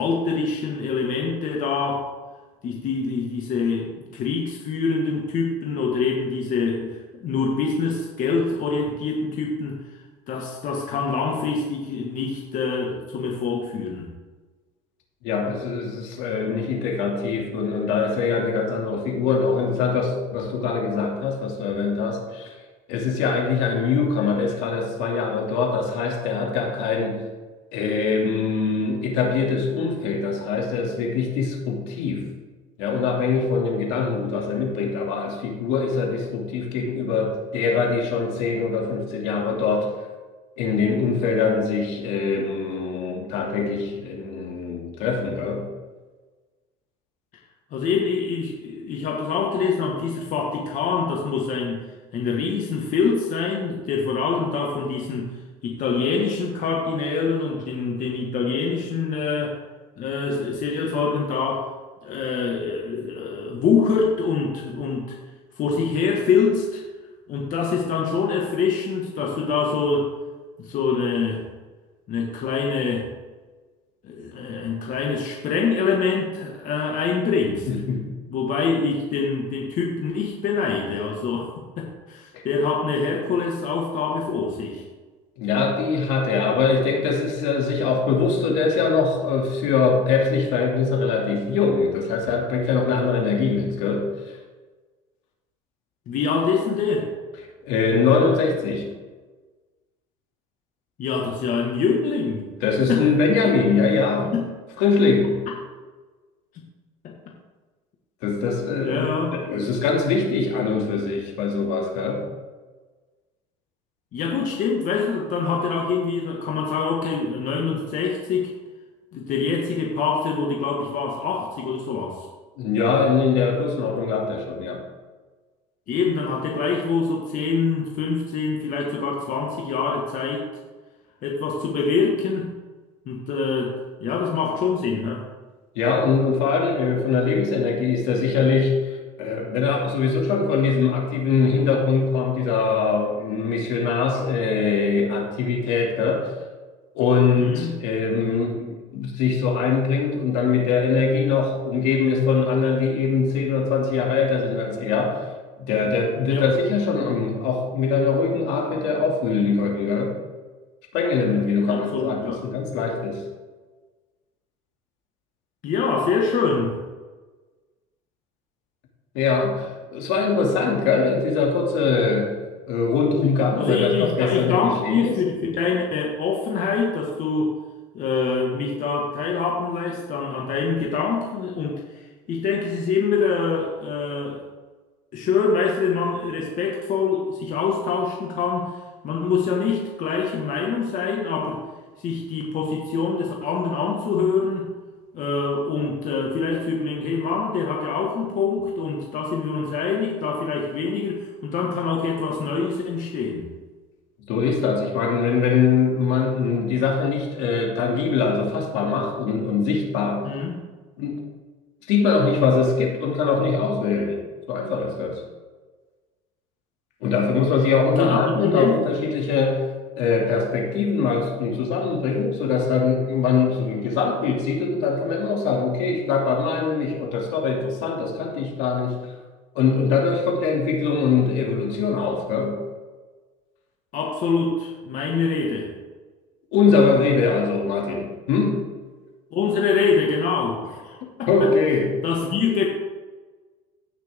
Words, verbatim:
alterischen Elemente da, die, die, die, diese kriegsführenden Typen oder eben diese nur Business-Geld-orientierten Typen, das, das kann langfristig nicht äh, zum Erfolg führen. Ja, das ist, das ist äh, nicht integrativ und, und da ist ja eine ganz andere Figur. Und auch interessant, was, was du gerade gesagt hast, was du erwähnt hast. Es ist ja eigentlich ein Newcomer, der ist gerade erst zwei Jahre dort, das heißt, der hat gar kein ähm, etabliertes Umfeld, das heißt, er ist wirklich disruptiv, ja, unabhängig von dem Gedankengut, was er mitbringt, aber als Figur ist er disruptiv gegenüber derer, die schon zehn oder fünfzehn Jahre dort in den Umfeldern sich ähm, tagtäglich ähm, treffen. Ja? Also eben, ich, ich habe das auch gelesen, aber dieser Vatikan, das muss ein ein Riesenfilz sein, der vor allem da von diesen italienischen Kardinälen und den, den italienischen äh, äh, Seelsorgern da äh, wuchert und, und vor sich her filzt. Und das ist dann schon erfrischend, dass du da so, so eine, eine kleine, äh, ein kleines Sprengelement äh, einbringst. Wobei ich den, den Typen nicht beneide. Also, der hat eine Herkulesaufgabe vor sich. Ja, die hat er, aber ich denke, das ist äh, sich auch bewusst und der ist ja noch äh, für päpstliche Verhältnisse relativ jung. Das heißt, er bringt ja noch eine andere Energie mit, gell? Wie alt ist denn der? Äh, neunundsechzig. Ja, das ist ja ein Jüngling. Das ist ein Benjamin, ja, ja. Frischling. Das, das, äh, ja. das ist ganz wichtig an und für sich bei sowas, gell? Ja gut, stimmt, weißt du, dann hat er auch irgendwie, kann man sagen, okay, neunundsechzig, der jetzige Papst, der wurde, glaube ich, war es achtzig oder sowas. Ja, in, in der Größenordnung hat er schon, ja. Eben, dann hat er gleich wohl so zehn, fünfzehn, vielleicht sogar zwanzig Jahre Zeit, etwas zu bewirken. Und äh, ja, das macht schon Sinn, ne? Ja, und vor allem von der Lebensenergie ist er sicherlich, äh, wenn er sowieso schon von diesem aktiven Hintergrund kommt, dieser Missionarsaktivität, äh, ne? und ähm, sich so einbringt und dann mit der Energie noch umgeben ist von anderen, die eben zehn oder zwanzig Jahre älter sind als er, der, der wird das sicher schon um, auch mit einer ruhigen Art mit der aufwühlen können, ne? Sprengelement, wie du gerade gesagt hast, ein ganz leichtes. Ja, sehr schön. Ja, es war interessant, gell? Dieser kurze äh, Rundumgang. Also ich, ich, ich danke dir für, für deine äh, Offenheit, dass du äh, mich da teilhaben lässt an, an deinen Gedanken. Und ich denke, es ist immer äh, schön, weißt du, wenn man respektvoll sich austauschen kann. Man muss ja nicht gleicher Meinung sein, aber sich die Position des anderen anzuhören, und äh, vielleicht zu überlegen, hey Mann, der hat ja auch einen Punkt und da sind wir uns einig, da vielleicht weniger und dann kann auch etwas Neues entstehen. So ist das. Ich meine, wenn, wenn man die Sache nicht äh, tangibel, also fassbar macht und, und sichtbar, mhm. sieht man auch nicht, was es gibt und kann auch nicht auswählen. So einfach ist das. Und dafür muss man sich auch unterhalten und auch unterschiedliche Perspektiven mal zusammenbringen, sodass dann man so ein Gesamtbild sieht und dann kann man immer auch sagen, okay, ich bleibe bei meinem, ich, und das war aber interessant, das kannte ich gar nicht. Und, und dadurch kommt der Entwicklung und Evolution auf, gell? Absolut, meine Rede. Unsere Rede also, Martin. Hm? Unsere Rede, genau. Okay. Dass wir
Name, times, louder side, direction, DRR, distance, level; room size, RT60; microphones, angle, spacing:
voice 1, 0.0-2.1 2.6-9.8 10.3-14.1 47.7-51.8 52.1-55.3 55.6-59.6 60.0-61.7 62.0-65.2 65.6-66.8 67.3-70.1 70.6-71.5 72.1-73.1 74.0-77.7 78.3-84.8 96.1-97.1 101.0-102.5 102.9-103.1 103.4-103.5 104.3-104.5 107.0-107.1 108.8-109.3 114.1-118.5 119.1-122.3 125.9-130.5 131.2-132.5 133.1-135.2 147.4-147.8 156.3-156.5 161.7-162.4 165.6-166.8 173.6-177.5 177.9-184.4 185.1-188.8 189.0-191.6 192.0-194.7 195.1-203.5 210.2-210.6 218.0-218.9 233.9-235.7 239.3-241.5 242.0-242.6, left 5 dB, 50° left, -1 dB, 1.8 m, -25 dB
voice 2, 15.2-22.5 22.9-27.2 27.7-32.3 32.8-39.9 40.6-45.7 77.7-78.1 82.3-82.4 85.4-94.4 97.6-98.9 102.6-104.3 104.8-105.4 108.2-112.3 122.6-124.8 135.7-138.9 139.2-146.3 146.9-148.6 148.9-155.2 155.6-160.1 160.9-163.2 169.1-172.3 172.7-175.2 204.3-210.3 211.0-211.2 211.9-214.2 214.5-215.2 217.0-219.7 220.0-229.0 229.5-232.6 236.5-238.6 241.3-241.9, left 5 dB, 75° left, 0 dB, 2.7 m, -22 dB
16.5 x 6.3 x 3.7 m, 1.3 s
supercardioid pair, 100°, 17 cm